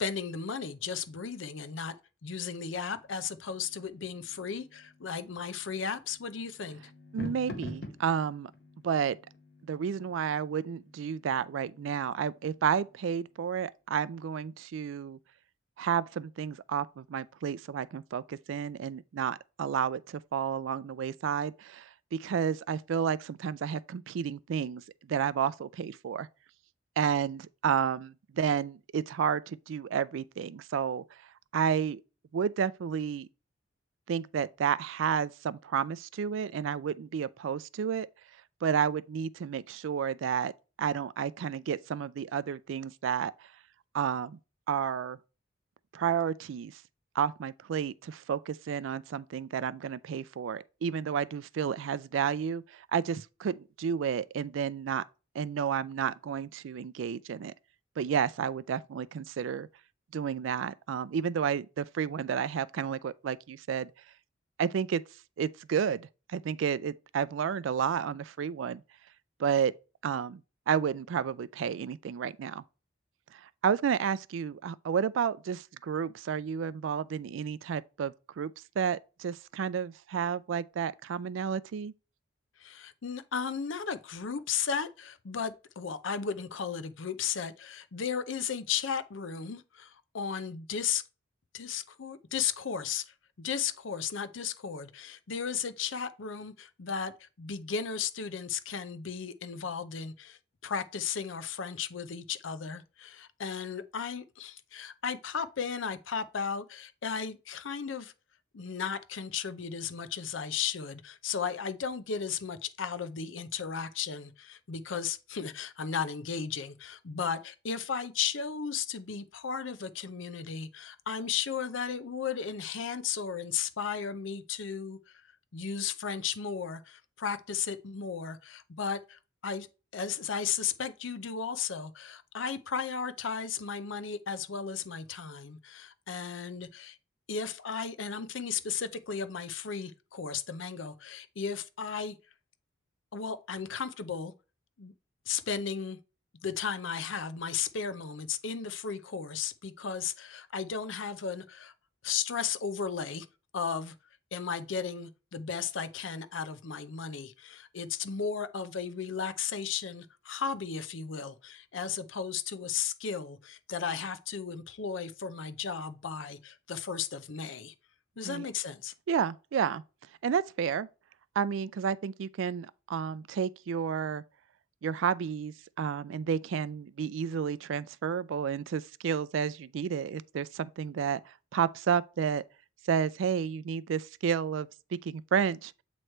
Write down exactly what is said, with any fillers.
spending the money just breathing and not using the app as opposed to it being free, like my free apps? What do you think? Maybe. Um, but the reason why I wouldn't do that right now, I if I paid for it, I'm going to have some things off of my plate so I can focus in and not allow it to fall along the wayside because I feel like sometimes I have competing things that I've also paid for. And um, then it's hard to do everything. So I would definitely think that that has some promise to it, and I wouldn't be opposed to it, but I would need to make sure that I don't I kinda get some of the other things that, um, are priorities off my plate to focus in on something that I'm gonna pay for. Even though I do feel it has value, I just couldn't do it and then not and know I'm not going to engage in it. But yes, I would definitely consider doing that, um, even though I the free one that I have, kinda like what like you said, I think it's it's good. I think it it I've learned a lot on the free one, but, um, I wouldn't probably pay anything right now. I was gonna ask you, uh, what about just groups? Are you involved in any type of groups that just kind of have, like, that commonality? N um, not a group set, but well, I wouldn't call it a group set. There is a chat room on Dis Discord Discourse Discourse, not Discord. There is a chat room that beginner students can be involved in practicing our French with each other, and I I pop in, I pop out. I kind of not contribute as much as I should. So I, I don't get as much out of the interaction because I'm not engaging. But if I chose to be part of a community, I'm sure that it would enhance or inspire me to use French more, practice it more. But I as I suspect you do also, I prioritize my money as well as my time. And if I and I'm thinking specifically of my free course, the Mango. If I well, I'm comfortable spending the time I have, my spare moments in the free course because I don't have a stress overlay of am I getting the best I can out of my money? It's more of a relaxation hobby, if you will, as opposed to a skill that I have to employ for my job by the first of May. Does that Right. make sense? Yeah, yeah, and that's fair. I mean, because I think you can, um, take your your hobbies, um, and they can be easily transferable into skills as you need it. If there's something that pops up that says, "Hey, you need this skill of speaking French,"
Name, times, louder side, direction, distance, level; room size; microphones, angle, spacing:
voice 1, 0.0-1.9 2.2-6.8 82.6-91.0 91.5-93.0 93.4-108.1 108.5-125.0 125.5-129.7 129.9-137.0 137.3-142.2 143.1-144.3 144.8-144.9 145.3-146.0 146.4-151.7 152.0-153.3 153.5-153.9 154.3-167.7 168.2-168.9, left 6 dB, 80° left, 0.6 m, -35 dB
sound 1, 2.8-13.4, left 2 dB, 60° left, 0.9 m, -49 dB
voice 2, 7.1-8.5 8.8-9.2 9.7-15.2 15.8-24.8 25.1-26.3 27.0-31.0 31.5-32.0 32.3-33.3 34.1-38.1 38.6-40.5 40.8-43.3 43.9-44.4 44.7-45.2 45.9-46.8 47.2-55.0 55.3-57.5 58.0-59.7 60.1-63.9 64.6-65.0 65.4-68.8 69.4-69.7 70.0-70.4 70.7-72.6 73.6-78.5 78.8-81.9 168.2-168.4 169.1-169.8 170.2-170.9 171.4-174.2 174.8-182.4 182.9-184.7 185.0-185.7, right 7 dB, 80° right, 0.3 m, -31 dB
7.8 x 3.1 x 4.3 m
head